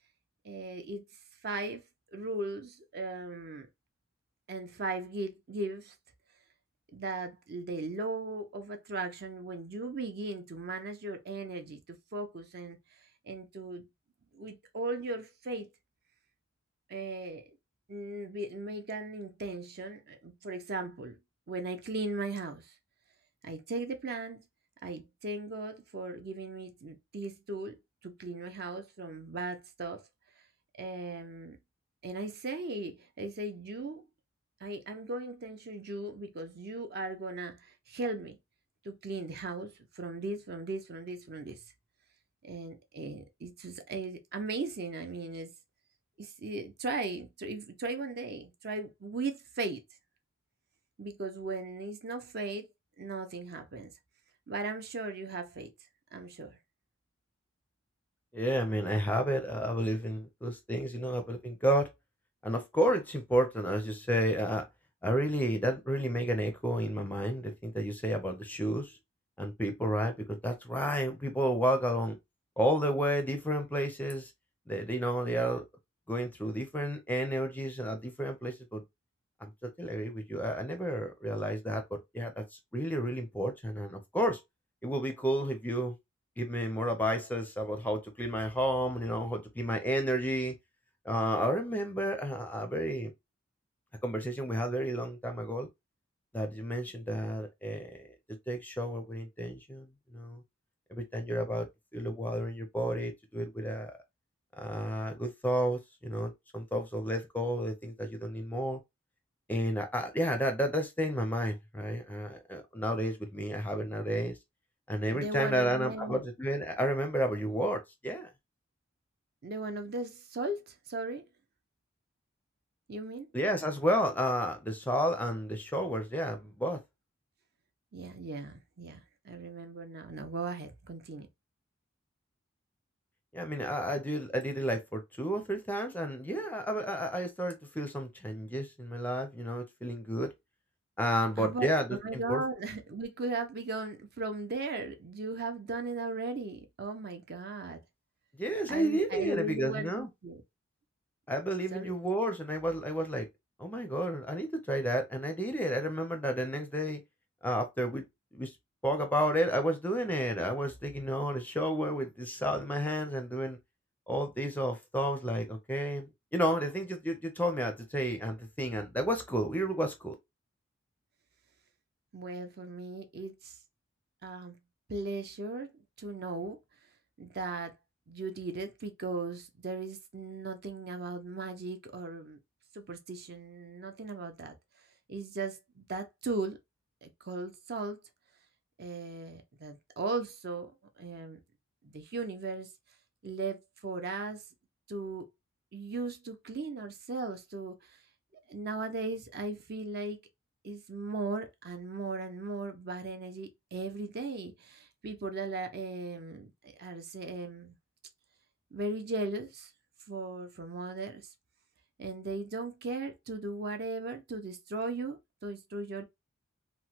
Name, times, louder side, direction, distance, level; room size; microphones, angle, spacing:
voice 1, 0.4-1.0 1.4-1.8 2.1-3.7 4.5-5.9 6.9-12.8 13.2-13.9 14.3-15.7 16.9-17.5 17.9-21.2 21.5-22.7 23.4-24.4 24.8-30.0 30.8-31.6 32.0-34.1 34.6-38.4 38.8-41.6 42.4-45.5 46.2-49.8 51.0-52.7 53.0-53.9 54.5-55.7 56.1-56.6 115.1-116.2 119.4-121.2 122.9-123.3 127.9-131.3 141.4-147.8 148.7-150.4 151.7-151.9 172.1-173.6 174.2-174.6 174.9-175.7 176.0-176.6 177.2-177.7 178.1-182.4 182.7-184.5 185.1-186.6 187.0-188.0 188.8-190.7 191.0-191.4 191.8-192.7 193.2-194.4 194.9-195.3 195.7-198.0 198.5-200.2 200.6-207.7 208.7-209.7 210.1-211.3 212.0-216.0, right 3 dB, 50° right, 0.5 m, -37 dB
voice 2, 58.3-61.9 62.4-64.7 65.0-69.0 69.4-72.2 72.6-74.3 74.7-75.6 76.1-78.8 79.4-82.4 82.7-84.4 84.8-86.0 86.4-90.6 91.0-93.1 94.0-95.7 96.3-98.1 98.5-100.4 100.9-101.7 101.9-103.9 104.6-108.8 109.5-114.4 114.9-118.3 123.3-126.8 133.3-140.3 141.0-142.4 148.4-150.1 151.3-153.3 153.6-157.0 157.4-158.0 158.3-158.5 158.8-163.6 164.1-170.1, equal, 10° left, 0.5 m, -31 dB
3.0 x 2.1 x 2.8 m
head